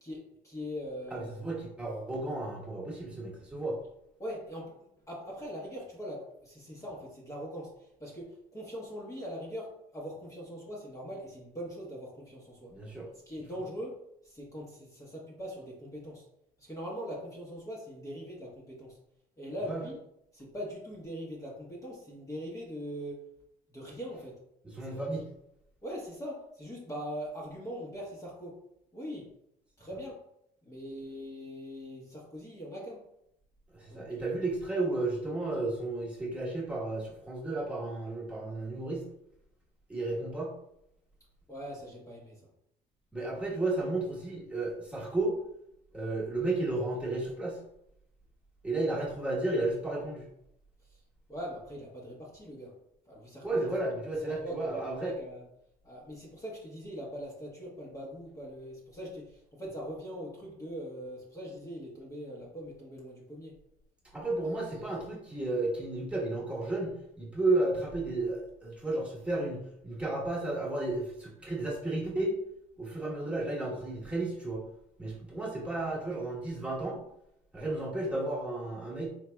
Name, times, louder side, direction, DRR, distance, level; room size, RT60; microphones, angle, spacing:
voice 1, 0.0-1.3 4.2-4.8 5.1-12.7 13.3-14.0 14.2-16.2 16.6-19.0 19.4-20.0 20.3-23.2 23.7-24.4 24.8-25.0 25.8-28.6 28.9-29.3 29.8-30.2 30.6-33.0 33.9-34.0 41.5-42.4 50.9-51.0 51.3-52.7 53.1-53.7 54.2-55.4 55.8-63.5, equal, 20° left, -4 dB, 1.0 m, -41 dB
voice 2, 1.1-3.8 12.7-13.1 19.6-19.9 24.6-25.3 33.7-39.1 39.9-40.5 43.1-45.3 45.9-47.6 48.6-50.2 53.4-55.2 64.1-72.3 72.8-74.6 75.0-77.0 77.5-79.1, right 2 dB, 5° right, -6 dB, 1.2 m, -33 dB
4.3 x 3.2 x 2.2 m, 0.78 s
cardioid pair, 110°, 17 cm